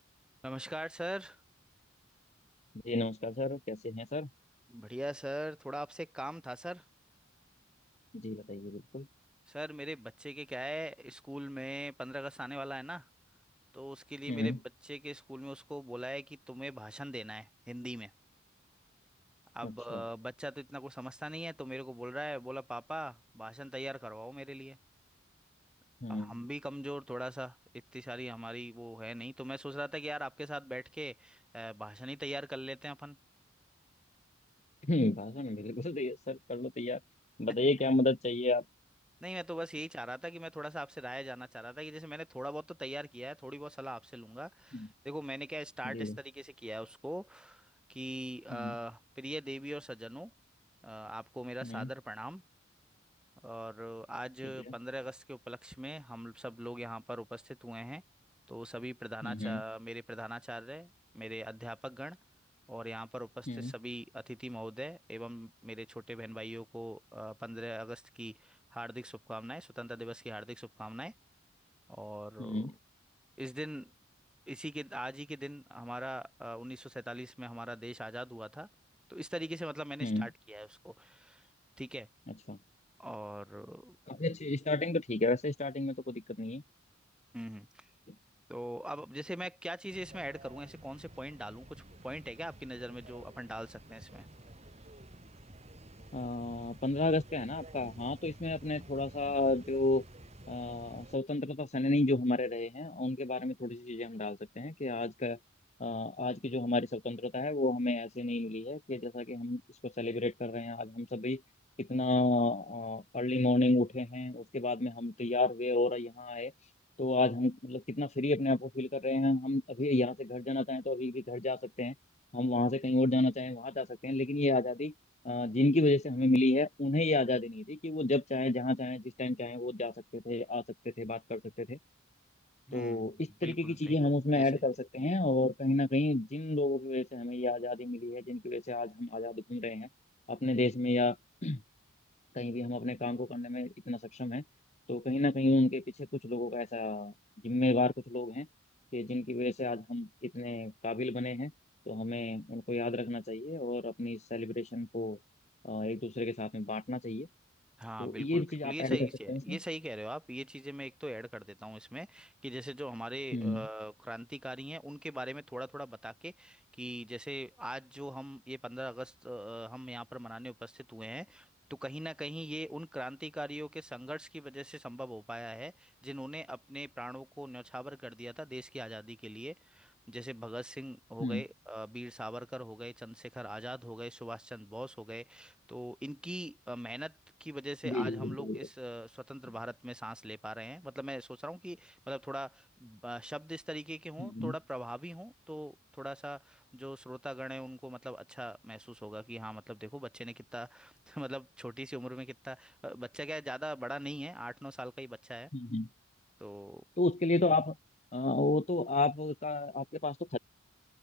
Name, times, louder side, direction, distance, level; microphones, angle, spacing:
voice 1, 0.4-1.4 4.7-6.8 9.5-13.0 13.7-18.1 19.5-24.8 26.1-27.6 27.9-33.2 39.2-47.6 47.9-50.3 50.8-52.4 53.4-58.0 58.5-62.2 62.7-71.1 71.9-72.7 73.4-73.9 74.5-78.7 79.1-81.4 81.8-82.1 83.0-84.0 87.3-87.8 88.5-94.3 132.7-133.1 133.4-134.0 134.3-134.5 157.8-187.1 187.4-205.5 206.4-206.8, equal, 5° right, 2.6 m, -42 dB
voice 2, 2.8-4.3 8.1-9.1 14.3-14.6 19.6-20.0 26.0-26.3 34.8-37.0 37.4-38.6 44.7-44.9 45.8-46.2 48.5-48.7 51.6-51.9 59.2-59.6 63.5-63.7 72.4-72.7 80.0-80.3 82.5-82.6 84.1-86.6 88.1-88.2 96.1-100.0 100.5-105.4 105.8-111.4 111.8-116.5 117.0-121.9 122.3-124.9 125.2-131.8 132.7-133.1 133.4-139.9 140.3-141.2 141.4-141.6 142.3-144.4 144.9-147.1 147.4-148.5 148.9-151.5 151.9-155.2 155.6-157.3 158.0-159.6 163.3-163.6 181.2-181.4 187.8-188.6 194.2-194.5 205.5-205.9 207.0-207.8 208.1-210.4, left 2 dB, 35° left, 1.1 m, -31 dB
sound 1, 89.9-101.2, right 1 dB, 35° right, 5.9 m, -52 dB
head